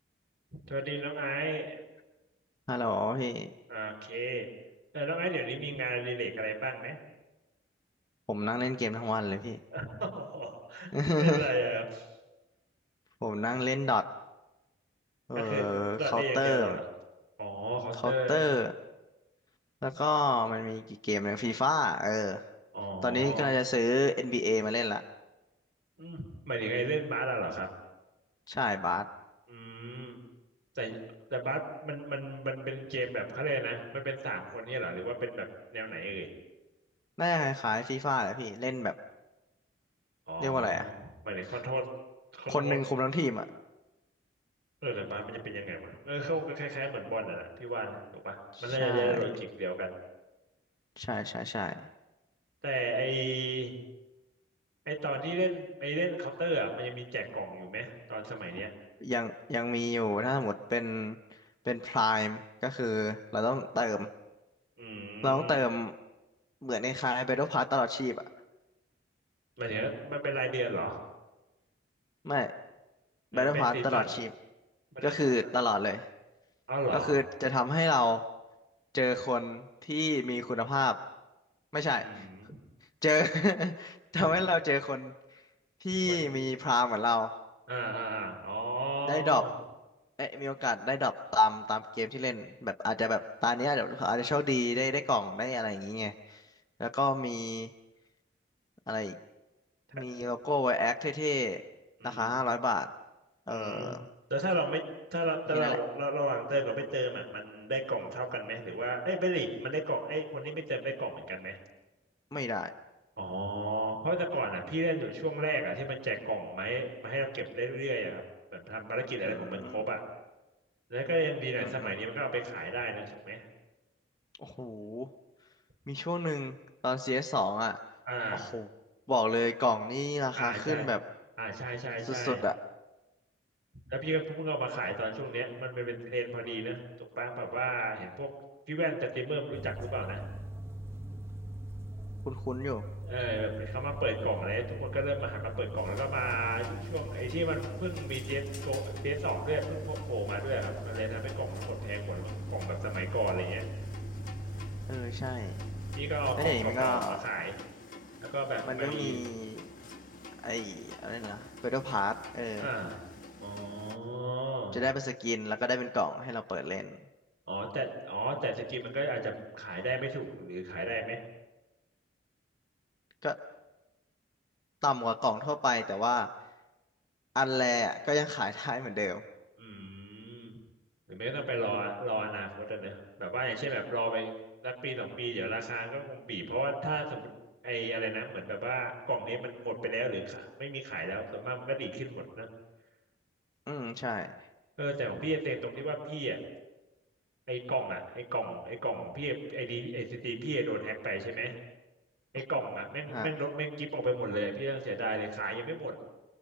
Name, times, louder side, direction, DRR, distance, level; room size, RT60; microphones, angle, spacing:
voice 1, 0.5-1.8 3.7-4.5 4.9-7.0 9.7-12.1 15.4-16.9 17.4-18.4 22.7-23.5 26.0-27.7 29.5-30.2 30.8-31.0 31.3-35.5 35.7-36.3 40.3-41.9 42.3-42.8 44.8-49.9 52.6-53.7 54.9-58.7 64.8-65.6 69.6-71.0 73.3-74.1 75.0-75.5 76.7-77.2 81.9-82.6 84.2-84.3 86.0-86.3 87.7-89.5 102.0-102.3 103.5-103.9 104.3-104.8 105.1-111.6 113.2-118.2 118.5-120.0 120.9-123.5 128.1-128.5 130.4-130.9 131.4-132.4 133.9-136.8 137.2-138.3 138.7-140.2 143.0-153.6 155.9-157.6 158.3-159.2 162.6-163.0 163.4-164.9 167.5-171.2 179.6-180.5 181.1-184.3 184.6-187.3 187.6-192.5 194.8-196.4 197.5-201.6 202.3-205.9, right 2 dB, 65° right, 3 dB, 5.1 m, -34 dB
voice 2, 2.7-3.5 8.3-9.6 10.9-11.5 13.2-14.0 15.3-16.8 18.0-18.7 19.8-22.4 23.0-25.0 28.5-29.1 37.2-38.9 40.4-40.9 42.5-43.4 48.6-49.2 51.0-51.9 59.0-61.4 61.6-64.1 65.2-65.9 66.6-68.2 72.2-72.5 73.3-74.3 75.0-76.1 76.9-78.2 78.9-81.0 81.7-82.3 83.0-85.4 85.8-87.3 89.1-89.4 90.2-96.4 96.8-97.7 98.9-99.2 99.9-101.6 102.0-102.9 103.5-104.1 105.5-105.8 112.3-112.7 119.3-119.8 121.6-121.9 124.4-125.1 125.9-126.6 126.8-127.8 128.3-128.7 129.1-131.0 132.1-132.5 142.3-142.8 154.9-155.6 156.4-157.2 158.7-159.7 160.4-162.7 164.7-167.0 173.2-173.3 174.8-176.3 177.3-179.2 193.7-194.3 203.1-203.3, left 2 dB, 20° left, 8 dB, 0.9 m, -30 dB
sound 1, 139.5-156.8, right 1 dB, 15° right, 0.9 m, -40 dB
sound 2, 145.8-164.0, left 3 dB, 45° left, 1.5 m, -48 dB
29.0 x 24.5 x 5.4 m, 1.0 s
head